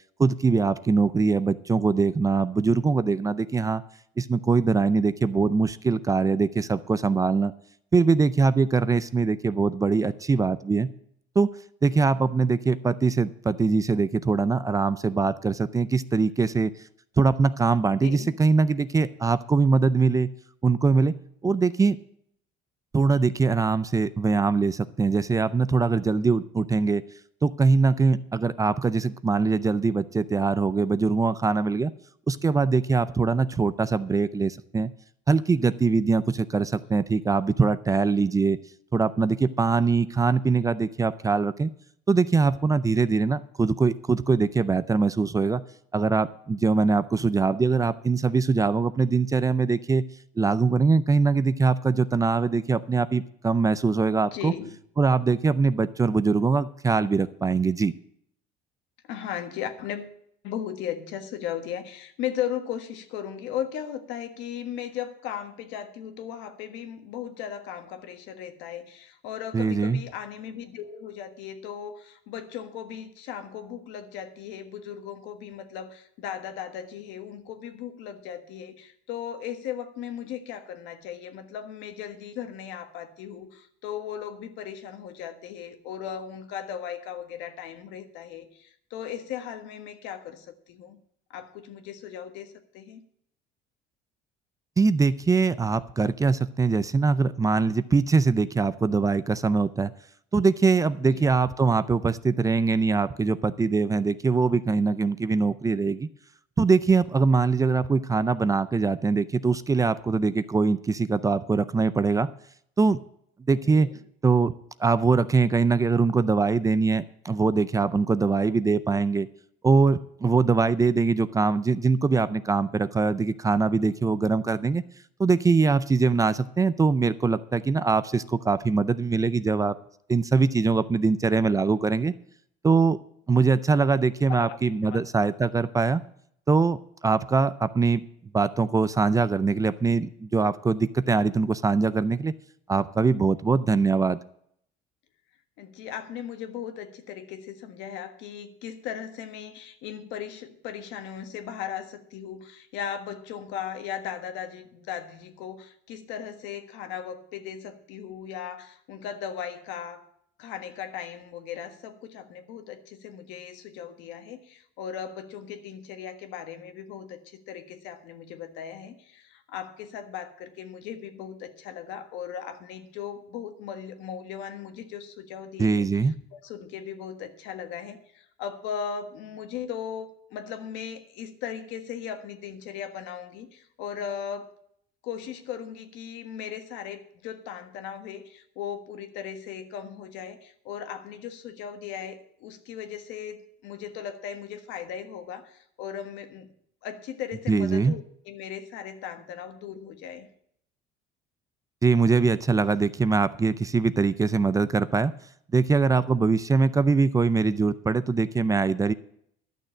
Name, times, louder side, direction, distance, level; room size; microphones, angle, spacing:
voice 1, 0.2-3.8 4.2-7.5 7.9-10.9 11.4-11.5 11.8-16.7 17.2-20.3 20.6-21.1 21.4-22.0 22.9-27.0 27.4-31.9 32.3-34.9 35.3-38.6 38.9-41.7 42.1-45.6 45.9-50.0 50.4-54.5 55.0-57.9 69.5-70.0 94.8-99.9 100.3-106.1 106.6-112.3 112.8-113.0 113.5-113.9 114.2-114.5 114.8-119.3 119.6-124.8 125.2-129.7 130.1-132.1 132.6-133.0 133.3-136.0 136.5-138.0 138.3-142.3 142.7-144.2 175.6-176.1 197.5-197.9 201.8-205.1 205.5-208.9, right 4 dB, 15° right, 0.5 m, -22 dB
voice 2, 18.0-18.3 54.3-54.8 59.1-60.2 60.4-91.0 91.3-93.0 101.0-101.3 113.6-113.9 134.3-135.0 145.6-160.1 160.4-175.9 176.3-184.5 185.0-196.5 196.8-200.3, left 9 dB, 80° left, 1.5 m, -37 dB
11.5 x 6.5 x 8.8 m
cardioid pair, 120°, 19 cm